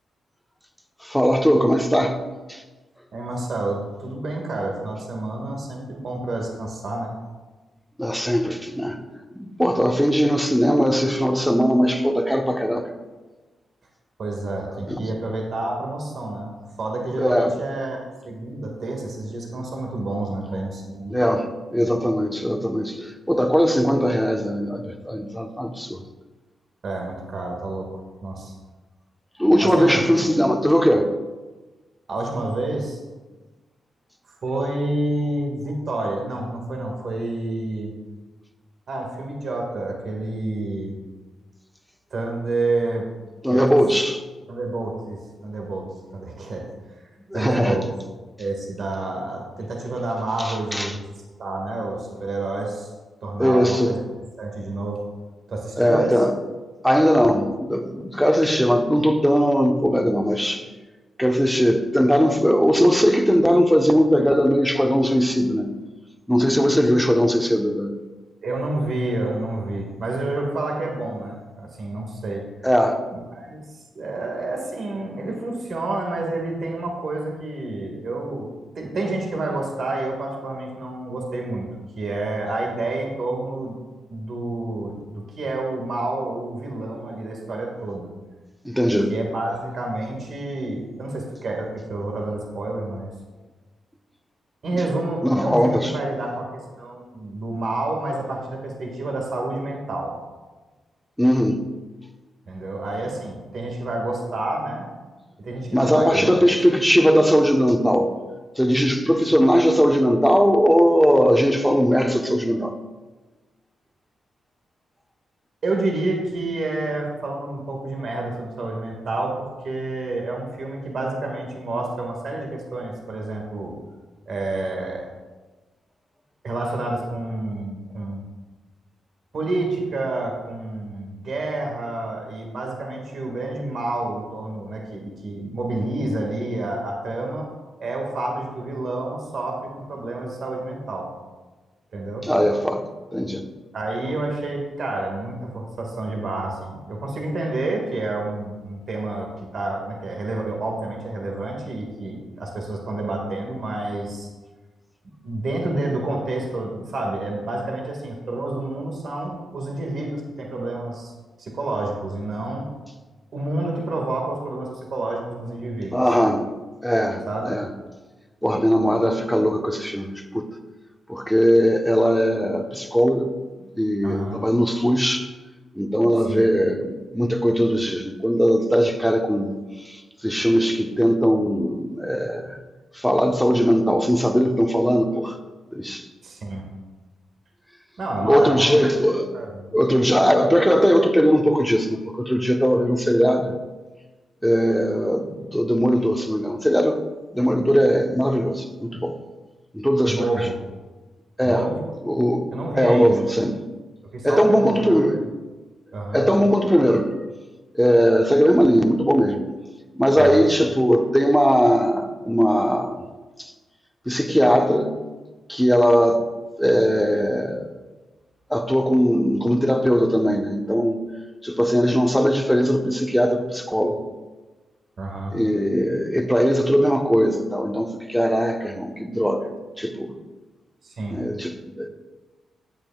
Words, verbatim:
Fala, Arthur, como é que está? É, Marcelo, tudo bem, cara? Final de semana é sempre bom pra descansar, né? Ah, sempre, né? Pô, tava a fim de ir no cinema esse final de semana, mas pô, tá caro pra caraca. Pois é, tem que aproveitar a promoção, né? Foda que geralmente É, é segunda, terça, esses dias que não são muito bons, né, pra ir no cinema. é, exatamente, exatamente. Pô, tá quase cinquenta reais, né? É absurdo. É, muito caro, tá louco. Nossa. A Mas última vez que eu fui no tem. cinema, tu viu o quê? A última vez foi Vitória. Não, não foi não. Foi. Ah, um filme idiota. Aquele. Thunderbolts. Thunderbolts. Thunderbolts, isso. Thunderbolts. Thundercats. Thunderbolts. Esse da tentativa da Marvel de ressuscitar, né, os super-heróis, tornar uma Isso. coisa interessante de novo. Tu assistiu É, esse? tá. Ainda não. Eu quero assistir, mas não tô tão empolgado não, mas quero assistir. Tentaram, eu eu sei que tentaram fazer uma pegada meio Esquadrão Suicida, né? Não sei se você viu o Esquadrão Suicida, né? Eu não vi, eu não vi. Mas eu já ouvi falar que é bom, né? Assim, não sei. É, Mas é, é assim, ele funciona, mas ele tem uma coisa que eu. Tem, tem gente que vai gostar e eu particularmente não gostei muito, que é a ideia em torno do, do que é o mal, o vilão ali da história toda. entendi. Que é basicamente. Eu não sei se tu quer, porque eu vou estar dando spoiler, mas. Em resumo, Não, é um fala filme que antes. vai lidar com a questão do mal, mas a partir da perspectiva da saúde mental. Uhum. Entendeu? Aí, assim, tem gente que vai gostar, né? E tem gente que Mas não a vai partir da gostar. perspectiva da saúde mental, você diz dos profissionais da saúde mental ou a gente fala um merda sobre saúde mental? Eu diria que é falando um pouco de merda sobre saúde mental, porque é um filme que basicamente mostra uma série de questões, por exemplo, é, relacionadas com, com política, com guerra, e basicamente o grande mal em torno, né, que, que mobiliza ali a, a trama é o fato de que o vilão sofre com problemas de saúde mental, entendeu? Ah, é fato, entendi. Aí eu achei, cara, muita forçação de barra, assim. Eu consigo entender que é um, um tema que tá, né, que é relevante, obviamente é relevante e que as pessoas estão debatendo, mas dentro de- do contexto, sabe, é basicamente assim, os problemas do mundo são os indivíduos que têm problemas psicológicos e não o mundo que provoca os problemas psicológicos dos indivíduos, Aham, é, sabe? é. Porra, minha namorada fica louca com esses filmes, puta. Porque ela é psicóloga e Aham, trabalha no SUS, então ela sim. vê muita coisa todos os dias, né? Quando ela está de cara com esses filmes que tentam é, falar de saúde mental sem saber o que estão falando, porra, triste. Sim. Não, é Outro dia, maravilhoso. outro dia, ah, pior que até eu tô pegando um pouco disso, né? Porque outro dia eu tava vendo um seriado é, do Demolidor, se não me engano. O seriado Demolidor é maravilhoso, muito bom, em todos os O aspectos. novo. O É, novo? Eu o, não vi é o novo, ainda. sim. Eu vi É só tão o bom quanto o primeiro. primeiro. É tão Aham. bom quanto o primeiro. É, segue a mesma linha, muito bom mesmo. Mas aí, Aham. tipo, tem uma, uma psiquiatra que ela é, atua como, como terapeuta também, né? Então, tipo assim, eles não sabem a diferença do psiquiatra e do psicólogo. Aham. E, e pra eles é tudo a mesma coisa e tal. Então fica, caraca, irmão, que droga. Tipo, Sim. é, tipo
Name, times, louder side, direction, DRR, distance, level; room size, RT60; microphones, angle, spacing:
voice 1, 1.0-2.2 2.5-2.6 8.0-9.0 9.3-12.9 14.8-15.1 17.2-17.5 21.1-26.0 29.4-31.2 43.4-44.2 47.3-47.8 50.4-51.0 53.4-53.9 55.8-56.4 56.8-60.7 61.2-65.7 66.3-67.9 72.6-73.0 88.6-89.1 94.8-94.9 95.2-95.9 101.2-101.7 105.7-108.2 108.6-112.7 142.2-142.9 143.1-143.4 165.9-166.5 166.8-167.7 168.4-170.5 171.1-173.3 173.8-175.3 175.7-179.5 179.8-182.6 182.9-185.4 185.7-186.1 188.2-189.3 189.7-193.5 194.4-197.0 197.3-199.2 199.7-200.3 201.4-201.7 202.0-202.5 202.7-203.6 204.2-205.2 206.1-207.1 207.7-209.4 210.0-213.0 213.4-213.5 214.1-215.0 215.5-216.3 216.6-217.7 218.5-221.0 221.4-224.0 225.3-230.1 231.1-231.9, equal, ahead, 4 dB, 1.2 m, -19 dB
voice 2, 3.1-7.1 14.2-16.5 16.8-21.1 26.8-28.5 29.6-30.0 32.1-33.0 34.4-37.9 38.9-41.0 42.1-43.1 43.5-43.7 44.5-46.6 47.3-47.9 48.4-51.0 51.4-52.9 53.2-54.0 54.4-55.0 55.5-56.1 68.4-72.4 73.3-78.5 78.8-81.7 82.0-83.8 84.1-88.1 89.1-93.1 94.6-100.1 102.5-104.9 105.4-106.3 115.6-123.8 124.3-125.1 126.4-128.2 129.3-137.5 137.8-141.1 141.9-142.2 143.7-154.3 155.2-161.1 161.4-162.7 163.3-166.0 167.3-167.5 174.0-174.4 176.3-176.5 186.2-186.6 188.0-188.8 189.3-189.6 200.0-200.6 201.4-201.8 202.5-203.2 204.1-204.8 205.9-206.2 210.1-210.4 225.0-225.3 230.8-231.2, right 2 dB, 60° right, 1 dB, 2.1 m, -29 dB
13.0 x 8.9 x 2.5 m, 1.2 s
hypercardioid pair, 40°, 0 cm